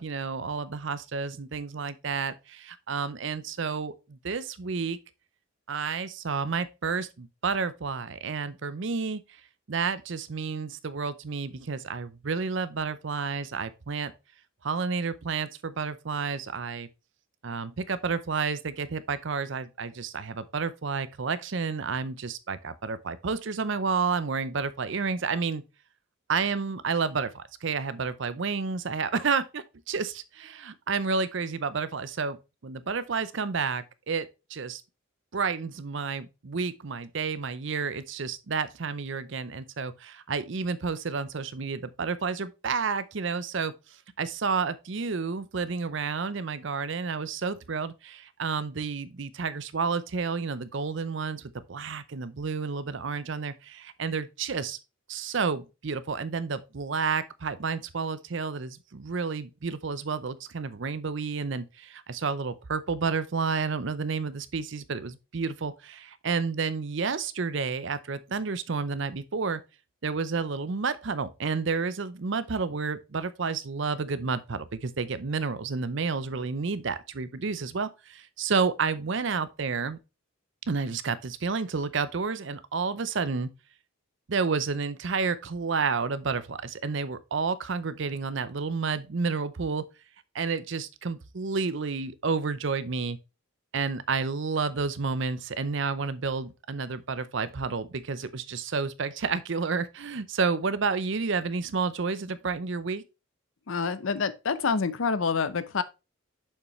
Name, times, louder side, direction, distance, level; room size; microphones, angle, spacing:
voice 1, 0.0-5.0 5.7-9.4 9.7-14.1 14.6-16.9 17.4-25.6 26.3-32.4 32.6-34.8 35.3-43.7 44.2-54.8 55.1-69.6 70.0-80.0 80.7-83.5 84.3-89.8 90.3-93.2 93.7-103.0, right 5 dB, 60° right, 0.6 m, -30 dB
voice 2, 103.7-105.8, left 5 dB, 70° left, 0.6 m, -27 dB
6.6 x 5.6 x 3.1 m
head